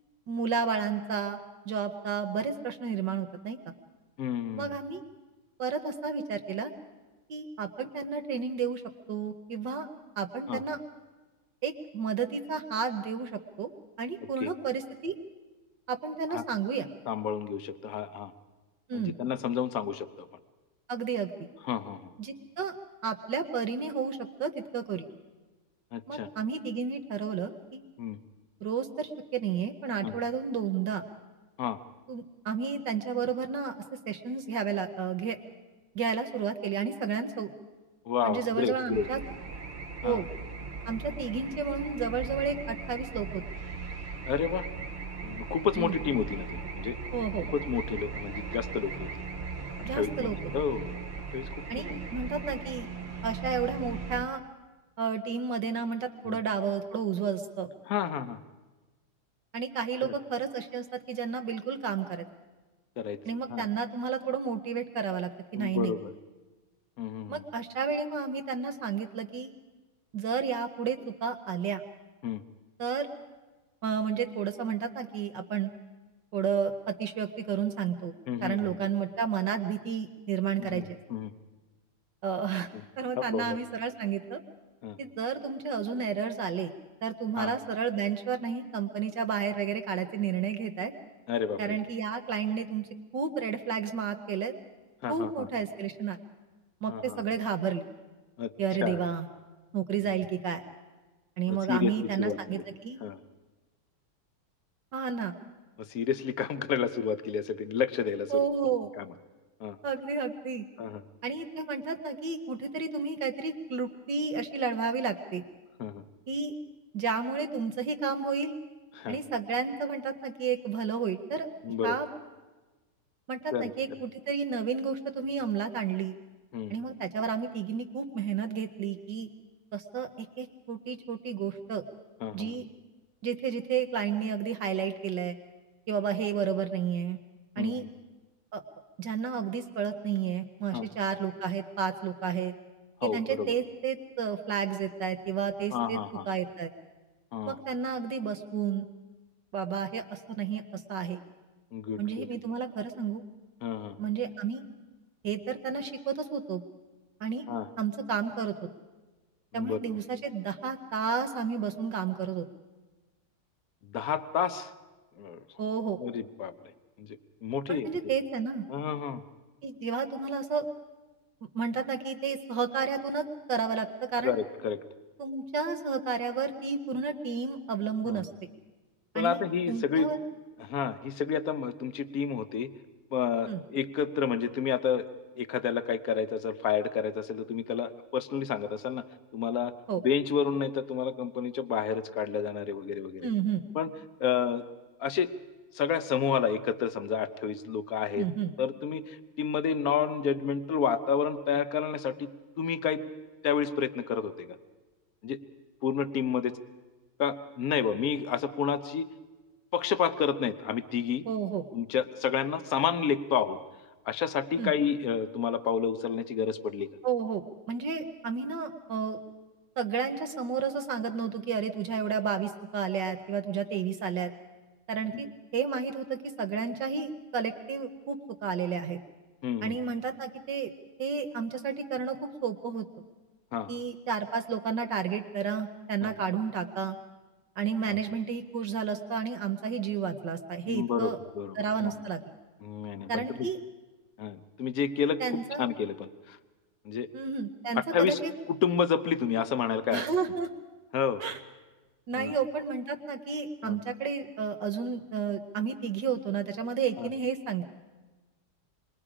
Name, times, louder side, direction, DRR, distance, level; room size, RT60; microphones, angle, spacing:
voice 1, 0.3-1.4 1.7-3.7 4.6-5.0 5.6-6.7 7.3-8.8 9.1-9.9 10.2-10.8 11.6-13.7 14.0-15.1 15.9-16.9 18.9-19.2 20.9-21.3 22.2-22.7 23.0-25.1 26.1-27.8 28.6-31.0 32.1-35.4 35.9-37.5 38.2-39.2 40.0-40.3 40.9-43.4 45.8-46.0 47.1-47.5 49.8-50.4 51.7-52.9 53.2-54.4 55.0-57.7 59.5-62.2 63.2-65.9 67.3-69.5 70.1-71.8 72.8-73.1 73.8-75.7 76.3-78.1 78.4-81.0 82.2-82.7 83.0-84.4 85.0-86.7 87.0-90.9 91.6-92.9 93.1-94.5 95.1-96.2 96.8-97.9 98.6-99.3 99.7-100.6 101.4-103.0 104.9-105.3 108.3-108.9 109.8-110.6 111.2-115.4 116.3-116.5 116.9-118.6 119.1-121.5 121.8-122.1 123.3-126.2 126.7-129.3 129.7-131.8 132.3-132.6 133.2-135.4 135.9-137.2 137.6-137.8 138.5-138.6 139.0-142.5 143.0-146.0 146.3-146.7 147.5-148.9 149.5-151.2 152.0-153.2 154.0-154.6 155.2-156.6 157.2-157.4 157.8-158.5 159.5-162.5 165.6-166.0 167.7-168.6 169.6-170.6 171.5-174.3 175.2-178.3 179.1-179.4 179.7-180.2 183.5-183.6 189.9-190.0 193.2-193.6 198.2-198.5 211.3-211.6 214.6-214.7 217.0-217.4 217.7-219.2 219.8-224.3 224.9-229.0 229.6-230.7 231.0-232.8 233.7-237.0 237.6-241.2 241.6-242.2 243.1-243.6 245.2-245.7 247.1-248.3 249.9-250.5 251.2-251.4 252.1-257.6, right 6 dB, 65° right, 8 dB, 1.3 m, -31 dB
voice 2, 4.2-4.8 10.5-10.6 14.4-14.5 16.3-16.4 17.1-18.3 18.9-20.3 21.6-22.1 25.9-26.3 28.0-28.2 30.0-30.1 31.6-31.8 38.1-39.1 40.0-40.2 44.2-44.7 45.2-47.0 47.5-49.1 49.8-51.0 51.3-52.0 56.3-56.4 57.9-58.4 60.0-60.1 63.0-63.2 63.5-63.7 65.5-66.1 67.0-67.4 72.2-72.4 78.3-78.7 80.6-81.3 83.2-83.6 84.8-85.0 87.4-87.5 91.3-91.8 95.0-95.5 96.9-97.2 98.4-98.5 98.8-99.0 101.5-101.9 102.2-102.6 103.0-103.2 105.8-108.4 109.0-109.1 109.6-109.8 110.8-111.0 115.8-116.0 118.9-119.2 121.6-122.0 123.5-123.7 126.5-126.7 132.2-132.5 137.6-137.7 140.7-140.9 143.0-143.5 145.7-146.3 147.3-147.6 151.7-152.3 153.6-154.0 157.5-157.7 159.5-159.8 163.9-164.7 165.2-165.4 166.0-166.5 167.0-167.9 168.7-169.2 174.2-174.8 178.1-178.2 179.1-180.1 180.6-182.7 183.1-185.1 185.4-189.0 189.3-189.7 190.0-193.3 193.7-193.9 194.2-194.6 195.0-195.3 195.7-198.3 198.6-202.3 202.6-203.0 203.4-204.5 205.2-205.4 205.8-206.6 207.2-209.1 209.7-211.2 211.7-213.6 214.1-216.9 225.1-225.2 229.4-229.8 233.5-233.7 236.0-236.1 237.9-238.0 240.7-241.9 242.6-243.5 244.2-246.4 246.8-247.1 247.9-248.2 248.5-250.1 250.9-251.3 252.2-252.3 253.6-253.8 257.0-257.1, left 7 dB, 65° left, 13 dB, 0.9 m, -30 dB
sound 1, 38.9-54.2, right 4 dB, 40° right, 1.1 m, -38 dB
27.0 x 21.5 x 5.0 m, 1.2 s
omnidirectional pair, 2.4 m